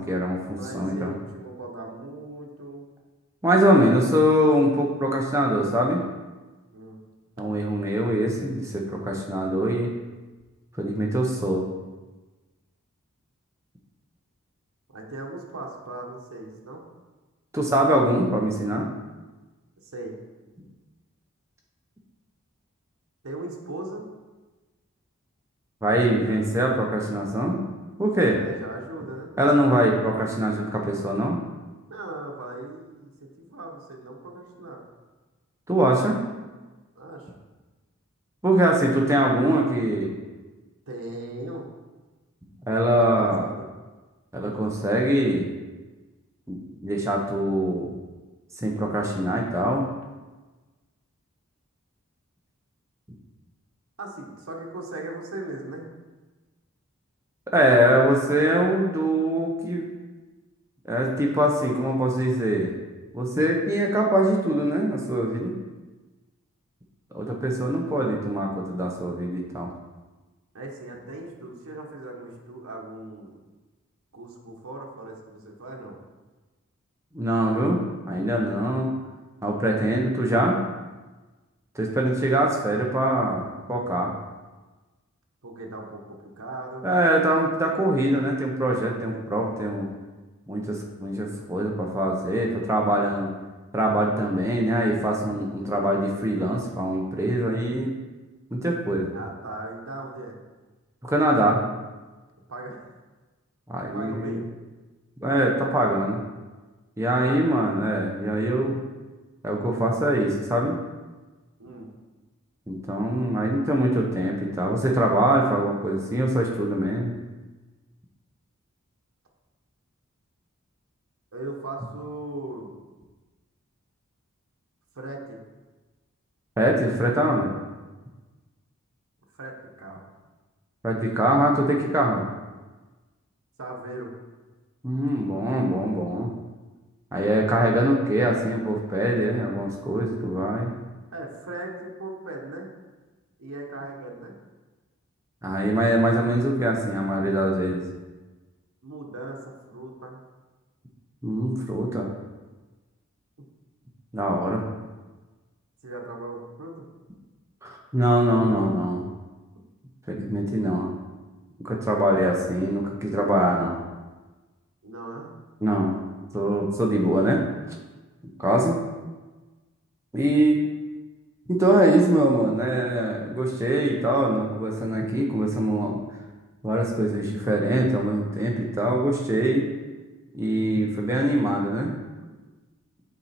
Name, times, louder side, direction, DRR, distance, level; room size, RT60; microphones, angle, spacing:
voice 1, 0.0-1.2 3.4-6.0 7.4-9.9 10.8-11.7 17.5-18.9 25.8-27.6 28.0-28.4 29.4-31.4 35.7-36.2 38.4-40.2 42.7-43.5 44.3-45.5 46.5-47.9 48.6-49.9 57.5-59.9 60.9-62.7 63.1-65.5 67.1-69.7 77.1-77.8 78.1-78.9 79.4-80.6 81.7-84.1 86.8-89.9 90.5-93.3 93.7-97.9 98.5-99.1 101.0-101.6 103.7-104.4 105.2-106.2 107.0-108.8 109.4-110.8 112.7-117.1 126.6-127.5 130.8-132.2 134.8-136.3 137.1-140.7 145.4-147.8 151.2-152.1 154.1-154.6 157.6-159.0 160.1-160.9 161.6-163.8 165.6-166.0 166.3-167.4 168.2-168.8 170.1-170.6 171.5-176.0 176.6-179.7 180.3-181.9, right 1 dB, 15° right, 0 dB, 0.7 m, -23 dB
voice 2, 0.5-2.9 6.7-7.0 14.9-16.8 19.8-20.2 23.2-24.1 26.1-26.7 28.3-29.3 31.9-34.8 36.9-37.3 40.9-41.7 43.1-43.6 54.0-55.9 70.5-73.4 74.1-76.0 85.4-86.9 99.1-100.4 102.5-102.9 103.9-104.4 107.3-107.8 111.6-111.9 121.3-122.8 124.9-125.4 129.4-130.1 133.6-134.1 141.1-142.7 143.4-144.3 148.8-150.2 155.8-156.9 162.2-162.4 164.8-165.3, right 2 dB, 80° right, 0 dB, 1.1 m, -38 dB
7.2 x 4.3 x 4.2 m, 1.2 s
head